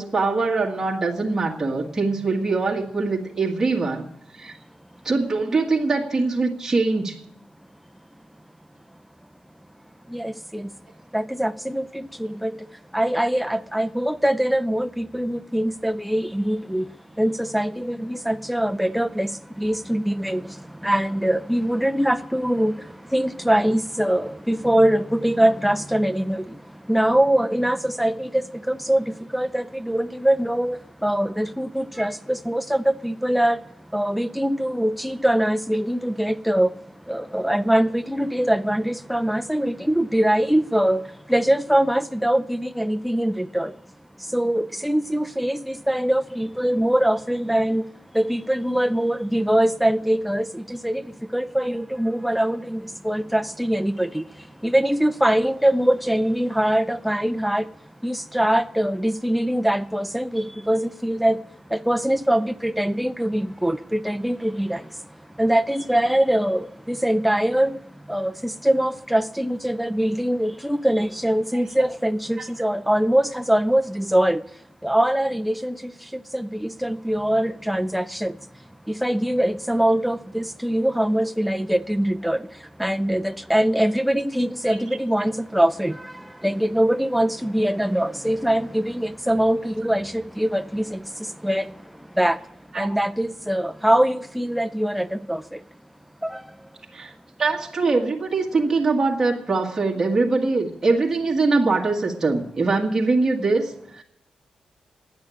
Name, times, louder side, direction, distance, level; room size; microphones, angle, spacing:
voice 1, 0.0-4.1 4.3-4.5 5.0-7.2 84.6-84.8 92.7-92.9 96.9-97.1 97.4-104.0, right 3 dB, 20° right, 1.6 m, -22 dB
voice 2, 10.1-10.7 11.1-12.5 12.9-16.9 17.2-20.6 20.8-22.8 23.1-26.6 26.9-33.6 33.9-36.7 37.1-41.0 41.3-43.7 44.3-47.8 48.1-51.1 51.3-54.2 54.6-57.7 58.0-61.4 61.7-64.9 65.4-67.8 68.1-74.4 74.8-78.4 78.9-82.5 82.8-91.1 91.4-91.7 92.2-92.4 92.8-95.6 96.2-96.4, right 1 dB, ahead, 0.4 m, -23 dB
10.0 x 8.6 x 9.6 m
wide cardioid pair, 165°, 2 cm